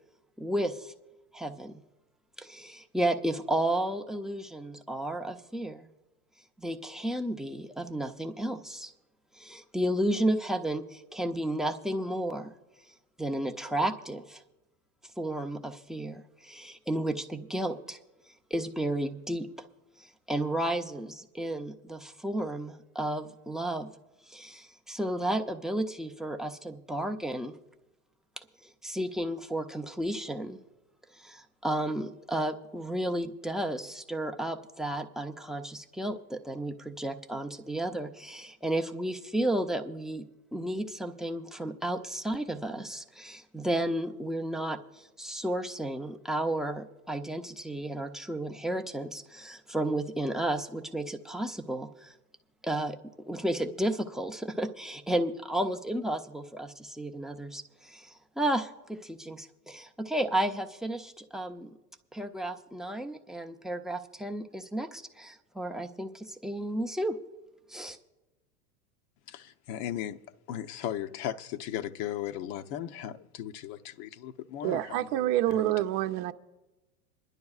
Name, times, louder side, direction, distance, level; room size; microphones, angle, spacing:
voice 1, 0.4-0.9 1.3-1.7 2.4-5.8 6.6-8.9 9.4-12.5 13.2-14.4 15.2-18.0 18.5-19.5 20.0-23.9 24.3-27.6 28.6-30.6 31.2-40.2 40.5-52.1 52.6-53.0 53.3-61.7 62.1-67.2 67.7-68.0, right 1 dB, ahead, 0.5 m, -32 dB
voice 2, 69.3-70.2 70.5-75.9, left 11 dB, 50° left, 0.8 m, -37 dB
voice 3, 74.6-76.3, right 14 dB, 55° right, 0.7 m, -27 dB
26.5 x 11.0 x 2.4 m
hypercardioid pair, 105°, 46 cm